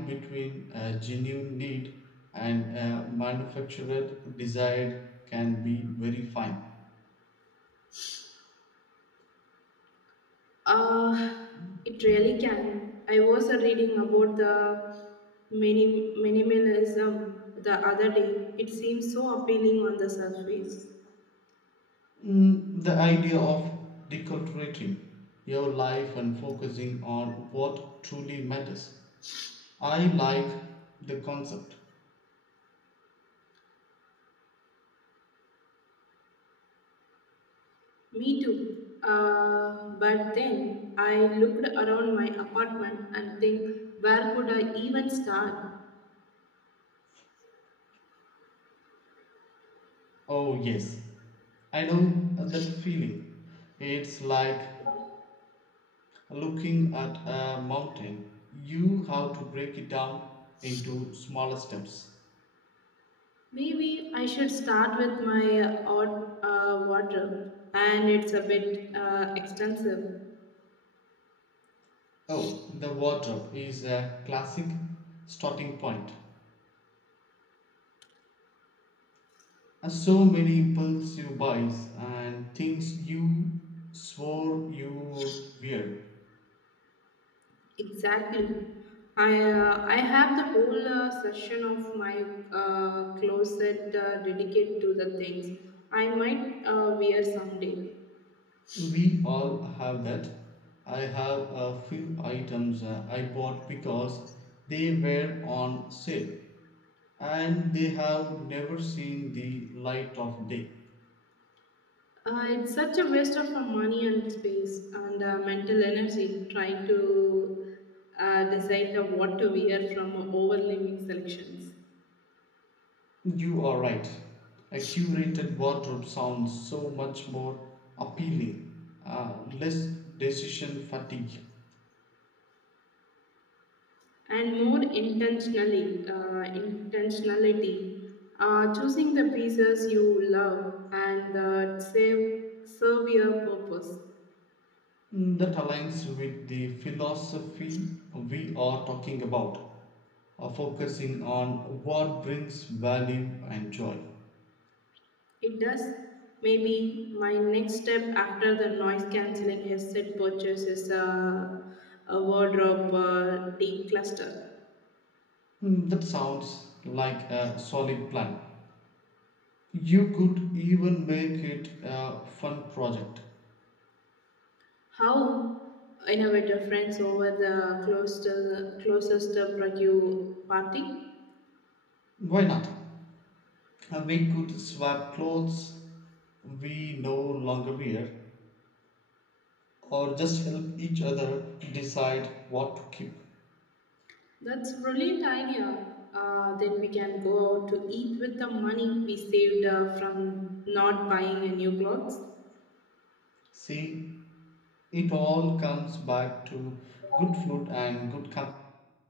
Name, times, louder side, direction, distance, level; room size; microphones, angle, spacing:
voice 1, 0.0-2.0 2.3-6.7 11.6-12.2 22.2-25.1 25.5-29.0 29.8-30.7 31.0-31.8 50.3-51.1 51.7-54.8 56.3-60.3 60.6-62.1 72.3-76.2 79.8-83.7 83.9-86.1 98.8-100.4 100.9-106.4 107.2-110.7 123.2-124.2 124.7-128.7 129.0-131.4 145.1-149.7 150.4-154.1 165.6-168.5 169.7-173.3 182.2-182.9 183.8-185.9 186.4-188.2 189.8-193.2 203.5-204.3 204.9-208.5, left 2 dB, 35° left, 0.9 m, -30 dB
voice 2, 10.7-11.4 11.9-12.8 13.1-14.8 15.5-17.2 17.6-20.6 29.2-29.5 38.1-38.6 39.0-43.6 44.0-45.5 52.5-52.7 54.9-55.0 60.6-60.8 63.5-66.1 66.4-67.3 67.7-68.6 68.9-69.3 69.6-70.0 72.4-72.5 85.1-85.4 87.8-88.5 89.2-95.4 95.9-97.8 98.7-98.9 112.2-117.5 118.1-121.6 124.8-124.9 134.3-137.9 138.4-140.6 140.9-142.2 142.8-143.8 155.4-155.8 156.4-161.4 162.1-164.3 174.9-175.4 176.0-180.2 180.5-180.9 194.4-195.8 196.1-200.4 200.7-202.0 207.0-207.4, left 2 dB, 90° left, 4.3 m, -26 dB
26.0 x 22.5 x 7.2 m
head